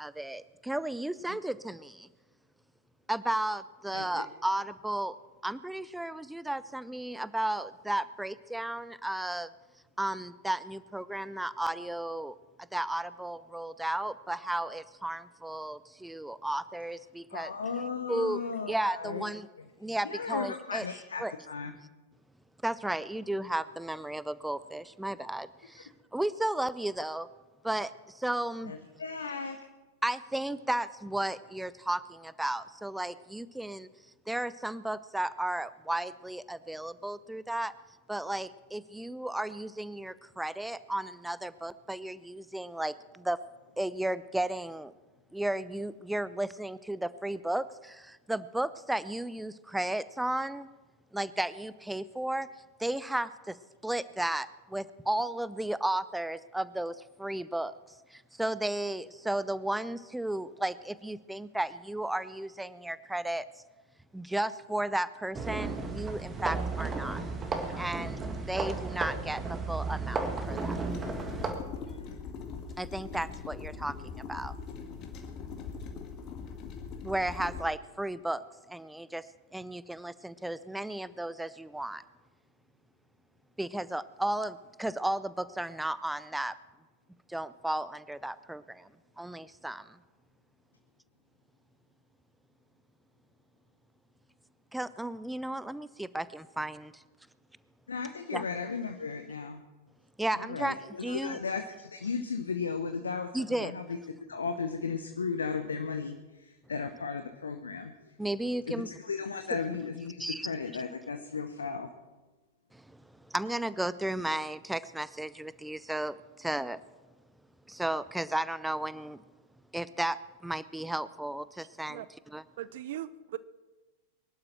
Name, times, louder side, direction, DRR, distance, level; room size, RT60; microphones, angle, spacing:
voice 1, 0.0-2.1 3.1-5.2 5.4-9.5 10.0-12.4 12.7-17.5 18.1-18.4 18.7-19.5 19.8-20.9 21.2-21.3 22.6-27.3 27.6-28.7 30.0-33.9 34.3-37.7 38.1-43.4 43.8-44.9 45.3-50.7 51.1-52.5 52.8-53.6 53.8-57.7 58.1-63.4 64.1-67.2 67.8-68.2 68.5-69.4 69.7-70.8 72.8-73.9 74.3-74.5 77.0-78.4 78.7-79.2 79.5-82.0 83.6-86.5 87.3-88.9 89.2-90.0 94.7-96.9 98.3-98.4 100.2-101.4 103.3-103.7 108.2-108.9 110.2-110.5 113.3-116.8 117.7-119.2 119.7-122.0 122.3-122.4, right 1 dB, 5° right, 17 dB, 0.5 m, -34 dB
voice 2, 3.9-4.3 17.3-19.6 20.0-21.7 28.6-29.6 72.0-72.2 97.9-99.6 100.3-104.0 104.3-107.9 108.7-111.9, left 5 dB, 70° left, 8 dB, 0.9 m, -35 dB
sound 1, 65.3-71.5, right 4 dB, 20° right, 1.8 m, -34 dB
sound 2, 70.4-77.6, left 5 dB, 35° left, 2.0 m, -41 dB
voice 3, 122.6-123.4, right 13 dB, 55° right, 17 dB, 0.6 m, -39 dB
22.5 x 12.0 x 4.5 m, 1.2 s
figure-of-eight pair, 90°, 0 cm